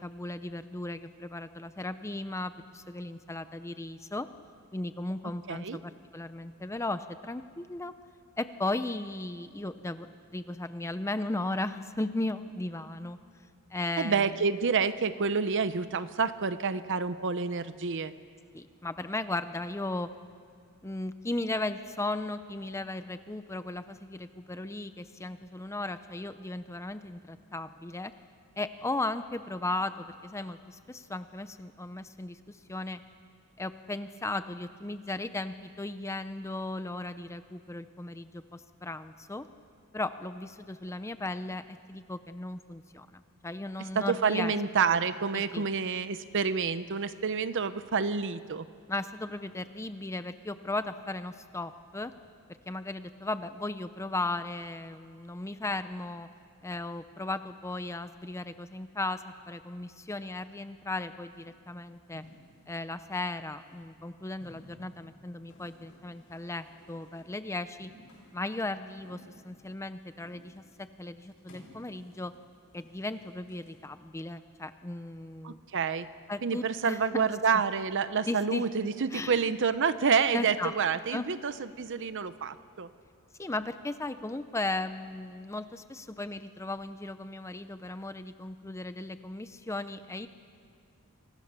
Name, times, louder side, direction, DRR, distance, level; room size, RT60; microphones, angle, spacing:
voice 1, 0.0-4.3 4.7-7.9 8.4-13.2 13.7-14.3 18.5-20.1 20.8-28.1 28.6-33.0 33.6-39.5 39.9-44.5 44.9-45.0 45.3-45.7 48.9-52.1 52.7-56.3 56.6-62.2 62.7-67.9 68.3-72.3 72.7-75.6 76.3-77.3 77.5-77.6 78.3-79.5 80.3-80.7 81.1-81.3 83.4-90.3, left 2 dB, 15° left, 11 dB, 0.6 m, -36 dB
voice 2, 5.5-5.8 14.0-18.1 44.0-48.7 75.4-76.1 76.4-82.9, right 5 dB, 60° right, 12 dB, 0.7 m, -28 dB
sound 1, 61.3-61.6 62.1-62.8 63.3-64.0 64.4-65.0 65.5-67.5 67.8-68.5 69.0-69.9 70.2-70.8 71.2-73.8, equal, 65° left, 7.9 m, -56 dB
29.0 x 25.0 x 6.8 m, 2.2 s
head